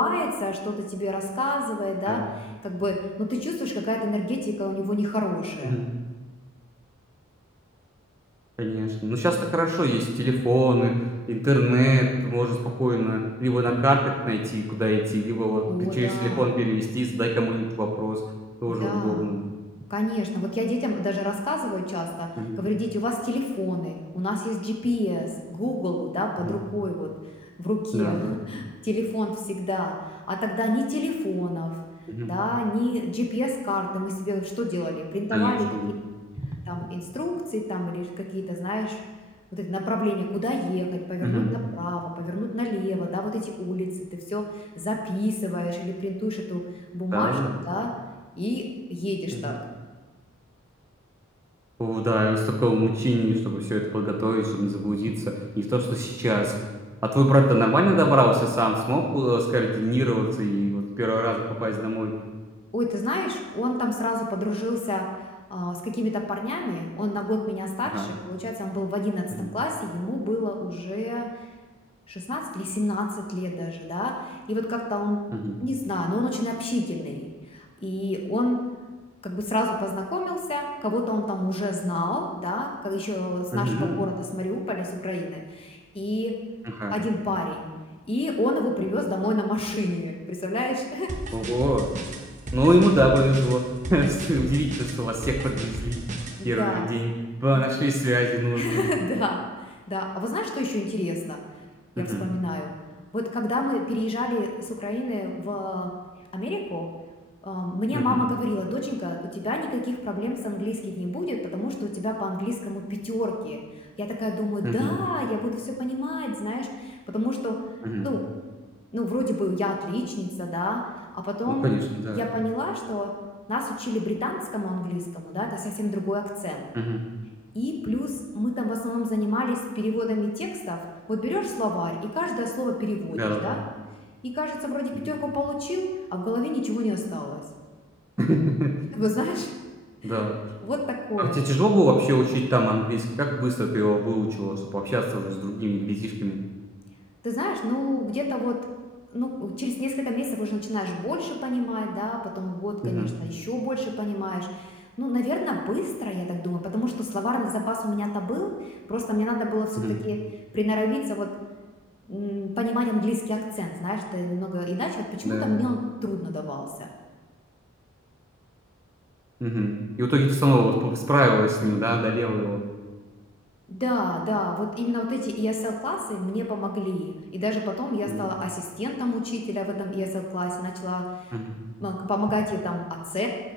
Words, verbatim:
что-то тебе рассказывает, да, Да. как бы, но ты чувствуешь, какая-то энергетика у него нехорошая. Мгм. Конечно. Ну, щас-то хорошо, есть телефоны, интернет, можно спокойно либо на картах найти, куда идти, либо вот О через да. телефон перевести, задать кому-нибудь вопрос. Тоже Да, удобно. конечно. Вот я детям даже рассказываю часто, Мгм. говорю: "Дети, у вас телефоны, у нас есть G P S, Google, да, под Мгм. рукой вот, в руке, Да, да. телефон всегда". А тогда ни телефонов, Мгм. да, ни G P S-карты. Мы себе что делали? Принтовали Конечно, да. какие-то там инструкции там или ж какие-то, знаешь, вот эти направления, куда ехать, повернуть Мгм. направо, повернуть налево, да, вот эти улицы. Ты всё записываешь или принтуешь эту бумажку, Да-да-да. да, и едешь Мгм. так. О да, и столько мучений, чтобы всё это подготовить, чтобы не заблудиться. Не то, что сейчас. А твой брат-то нормально добрался сам? Смог, э, скоординироваться и вот первый раз попасть домой? Ой, ты знаешь, он там сразу подружился, а, с какими-то парнями. Он на год меня старше. Ага. Получается, он был в одиннадцатом Мгм. классе, ему было уже шестнадцать или семнадцать лет даже, да. И вот как-то он, Мгм. не знаю, но он очень общительный. И он как бы сразу познакомился, кого-то он там уже знал, да, ка еще с нашего Мгм. города, с Мариуполя, с Украины. И Ага. один парень. И он его привез домой на машине. Представляешь? Ого! Ну, ему, да, повезло. Удивительно, что вас всех подвезли в первый Да. день. Ба нашли связи нужные. Да, да. А вот знаешь, что еще интересно? Я Мгм. вспоминаю. Вот когда мы переезжали с Украины в Америку, а, мне мама Мгм. говорила: "Доченька, у тебя никаких проблем с английским не будет, потому что у тебя по английскому пятерки". Я такая думаю: Мгм. "Да, я буду всё понимать", знаешь, потому что, Мгм. ну ну, вроде бы я отличница, да. А Ну, потом конечно, я да. поняла, что нас учили британскому английскому, да, это совсем другой акцент. Мгм. И плюс мы там в основном занимались переводами текстов. Вот берешь словарь и каждое слово переводишь, да. Да-да-да. И кажется, вроде Мгм. пятерку получил, а в голове ничего не осталось. Вот знаешь, Да. вот А тебе такое. тяжело было вообще учить там английский? Как быстро ты его выучила, чтоб общаться уже с другими ребятишками? Ты знаешь, ну, где-то вот, ну, через несколько месяцев уже начинаешь больше понимать, да, потом год, конечно, Мгм. еще больше понимаешь. Ну, наверно, быстро, я так думаю, потому что словарный запас у меня-то был. Просто мне надо было Мгм. всё-таки приноровиться вот, м, понимать английский акцент. Знаешь, это немного иначе. Вот почему-то мне Да. он трудно давался. Мгм. И в итоге ты снова вот п справилась с ним, да, одолела его? Да, да, вот именно вот эти ESL-классы мне помогли. И даже потом я стала Мгм. ассистентом учителя в этом ESL-классе, начала Мгм. мак помогать ей там оце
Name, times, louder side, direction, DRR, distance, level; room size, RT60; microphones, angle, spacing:
voice 1, 0.0-5.7 15.7-16.5 18.7-19.3 19.9-22.3 22.6-27.1 27.6-31.8 32.3-35.7 36.7-39.0 39.5-43.9 44.3-46.6 46.9-47.4 47.6-47.9 48.4-49.6 62.7-71.3 72.1-75.2 75.6-78.6 79.2-86.4 86.9-87.7 88.1-91.1 91.4-91.5 96.4-96.9 97.5-97.6 98.5-101.4 102.0-102.7 103.1-105.9 106.3-106.9 107.4-117.6 118.0-118.2 118.9-121.7 122.2-123.1 123.5-126.6 127.5-130.8 131.1-133.6 134.2-137.4 138.9-139.5 140.0-140.3 140.6-141.4 147.2-148.6 149.1-160.2 160.5-161.3 162.1-166.9 173.7-181.4 181.8-183.3, left 1 dB, 25° left, 3 dB, 1.0 m, -28 dB
voice 2, 8.6-11.0 11.3-18.2 18.6-19.5 22.4-22.6 26.4-26.6 27.9-28.4 32.1-32.3 35.3-36.0 36.4-36.5 41.2-41.5 47.1-47.5 49.3-49.5 51.8-56.5 57.0-62.1 67.8-68.1 69.3-69.5 75.3-75.6 83.5-84.0 86.7-87.0 91.3-91.9 92.5-96.0 96.4-97.1 97.4-98.9 102.0-102.3 107.9-108.2 114.6-115.0 117.8-118.1 121.5-122.2 126.7-127.0 133.1-133.6 134.9-135.1 138.2-138.8 140.0-140.5 141.2-146.4 152.8-153.1 159.8-160.0 165.2-165.5 169.4-172.6 178.0-178.3 181.3-181.5, equal, 15° right, 2 dB, 0.9 m, -24 dB
sound 1, 91.1-96.4, right 1 dB, 35° right, 1.1 m, -33 dB
9.6 x 9.4 x 4.3 m, 1.3 s
head